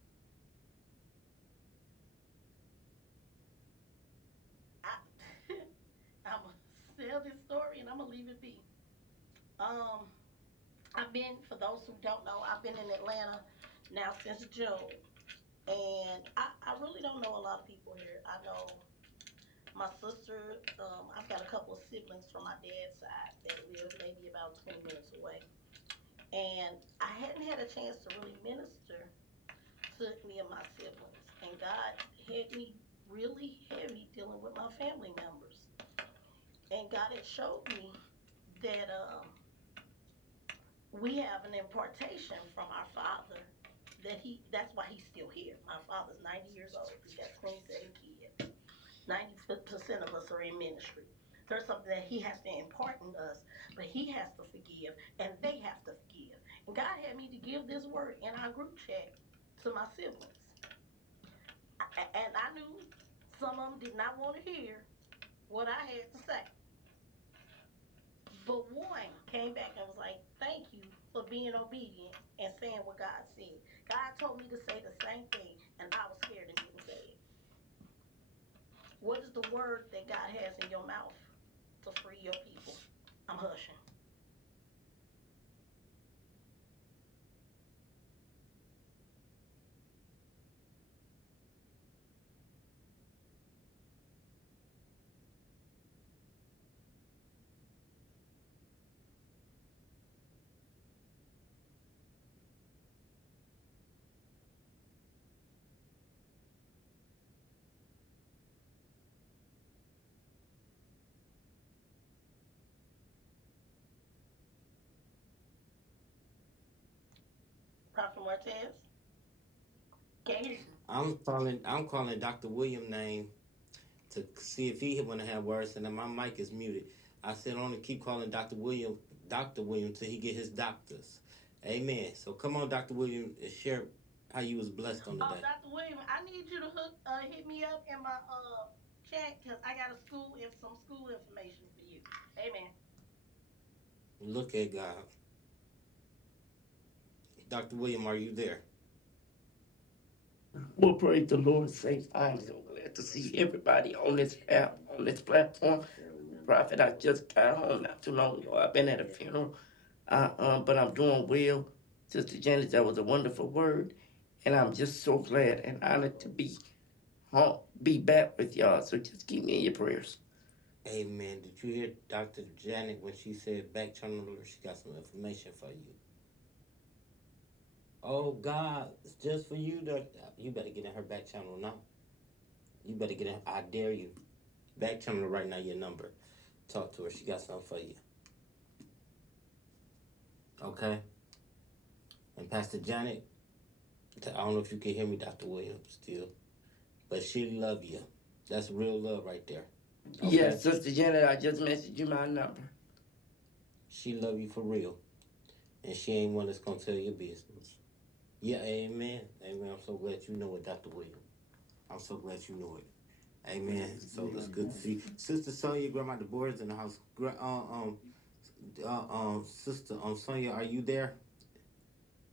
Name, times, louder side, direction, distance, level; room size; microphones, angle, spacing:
voice 1, 4.8-5.7 6.2-6.5 7.0-8.6 9.6-10.1 10.9-15.0 15.7-18.8 19.7-25.5 26.3-29.1 29.8-32.8 33.1-35.5 36.0-36.1 36.7-38.1 38.5-39.3 40.9-43.7 44.0-51.1 51.5-54.3 54.5-59.1 59.6-60.3 60.6-60.7 61.9-62.9 63.3-64.8 65.5-66.5 67.3-67.6 68.3-77.1 78.7-81.1 81.8-82.9 83.3-83.8 117.9-118.7 120.3-120.8 135.1-138.7 139.1-142.7, right 3 dB, 65° right, 0.6 m, -42 dB
voice 2, 120.9-123.3 123.7-123.8 124.1-133.9 134.3-135.4 144.2-145.0 147.5-148.6 170.8-175.9 178.0-181.8 182.8-184.1 184.8-187.9 190.6-191.0 192.4-193.2 194.2-196.3 197.1-198.1 198.5-199.7 200.1-200.6 203.9-204.9 205.8-207.8 208.4-211.2 211.9-212.8 213.4-218.0 218.6-221.2, right 1 dB, 20° right, 0.5 m, -39 dB
voice 3, 150.5-159.5 160.1-161.6 162.1-163.9 164.4-166.6 167.3-169.0 169.3-170.1 200.1-202.7 213.6-214.7, left 3 dB, 55° left, 0.4 m, -30 dB
3.3 x 2.7 x 2.4 m
head